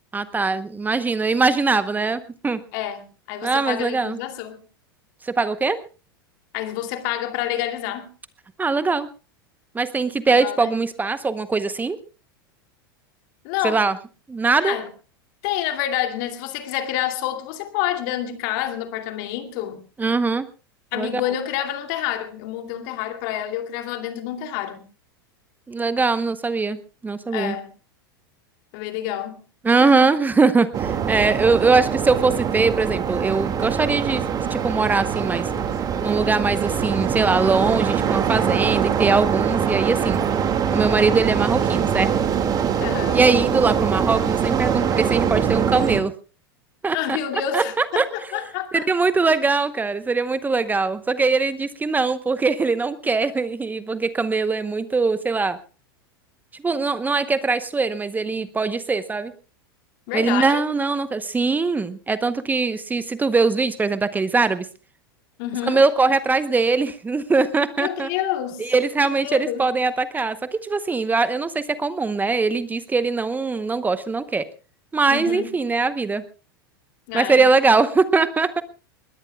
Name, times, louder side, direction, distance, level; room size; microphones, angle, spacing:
voice 1, 0.1-2.6 3.4-4.2 5.2-5.8 8.6-9.1 9.7-12.0 13.6-14.0 14.3-14.8 20.0-20.4 20.9-21.2 25.7-26.8 27.0-27.6 29.6-34.2 34.5-35.5 36.0-40.2 40.7-42.1 43.1-46.1 46.8-47.2 47.5-48.1 48.7-55.6 56.6-59.3 60.1-64.7 65.7-68.1 68.6-74.5 74.9-76.2 77.1-78.6, right 4 dB, 15° right, 0.9 m, -21 dB
voice 2, 2.7-4.6 6.5-8.1 10.3-10.8 13.4-13.8 14.6-14.9 15.4-19.8 20.9-24.8 27.3-27.7 28.7-29.4 29.8-30.1 42.8-43.3 46.9-48.9 60.1-60.6 65.4-65.8 67.8-68.7 69.0-69.7 75.1-75.5 77.1-77.5, left 11 dB, 60° left, 2.5 m, -28 dB
sound 1, 30.7-46.0, right 8 dB, 30° right, 2.1 m, -23 dB
22.0 x 20.0 x 2.3 m
hypercardioid pair, 95°, 12 cm